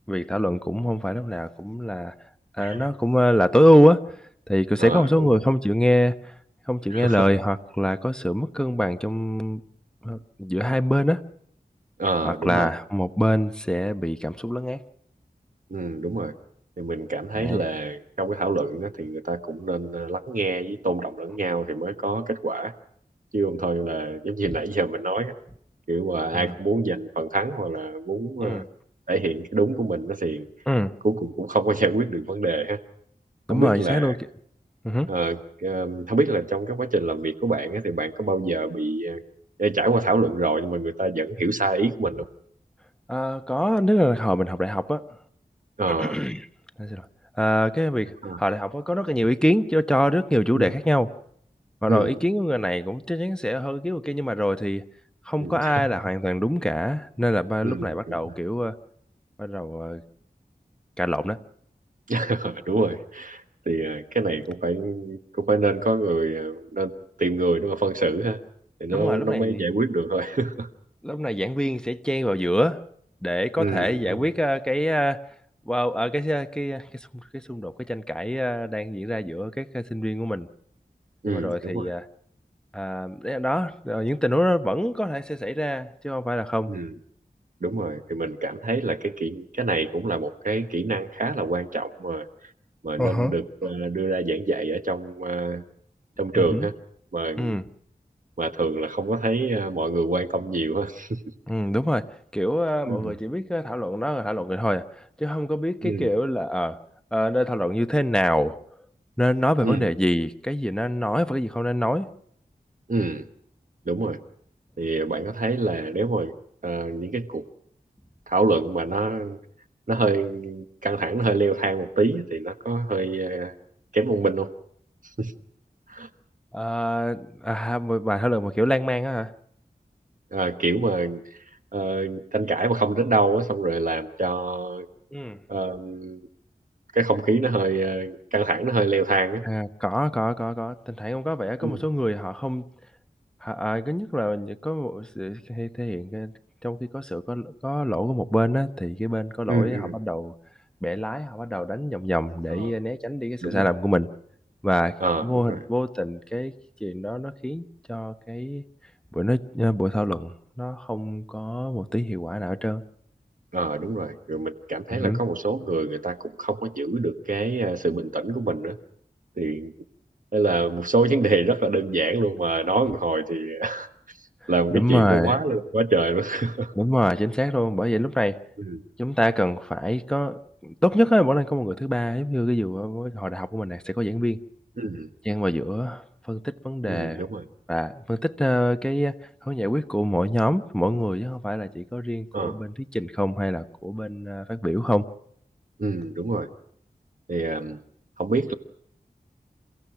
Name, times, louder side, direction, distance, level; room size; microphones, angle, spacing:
voice 1, 0.1-2.1 2.6-6.3 6.7-9.6 10.0-11.2 12.2-14.8 17.3-17.6 26.3-26.5 28.4-28.7 30.7-30.9 33.5-34.2 34.8-35.1 43.1-45.1 45.9-46.4 46.8-47.1 47.4-51.1 51.8-54.9 55.3-58.8 59.4-60.0 61.0-61.4 68.9-69.6 71.0-72.8 73.2-75.2 75.7-80.5 81.2-82.1 82.7-86.7 93.0-93.3 96.3-96.7 97.4-97.6 101.5-102.1 102.3-106.8 107.1-108.6 109.2-112.1 126.5-129.3 135.1-135.4 139.4-142.6 143.4-146.3 146.6-150.3 150.8-154.1 154.6-154.9 155.2-156.5 156.8-158.6 159.1-162.8 164.9-165.2 174.7-175.3 176.8-178.4 179.0-184.4 185.2-187.2 187.7-195.0, equal, 5° left, 1.0 m, -25 dB
voice 2, 4.8-5.3 6.9-7.3 12.0-12.7 15.7-16.3 16.8-22.7 23.3-25.3 25.9-28.6 29.1-30.5 31.0-32.8 33.5-34.2 35.1-39.2 39.6-42.3 45.8-46.2 48.2-48.4 50.5-50.7 51.9-52.2 55.4-55.9 57.6-58.3 62.1-66.9 67.2-68.4 68.8-70.7 73.6-74.2 81.2-81.9 86.7-86.9 87.6-92.3 92.8-95.6 96.2-96.7 97.1-97.6 98.4-101.2 102.9-103.1 105.8-106.1 109.6-109.9 112.9-113.2 113.8-114.2 114.8-116.3 116.6-117.4 118.3-119.4 119.9-123.5 123.9-124.5 125.2-125.3 125.9-126.1 130.3-131.2 131.7-134.9 135.5-136.3 136.9-139.4 141.6-141.8 149.5-149.9 152.5-152.7 153.4-153.7 155.0-155.6 163.5-168.8 169.4-169.7 170.3-173.9 174.5-176.7 178.6-178.8 184.8-185.1 186.8-187.4 192.3-192.6 195.8-196.5 197.3-197.8 198.2-198.6, right 3 dB, 55° right, 1.3 m, -26 dB
29.5 x 16.0 x 6.1 m
wide cardioid pair, 45°, 16 cm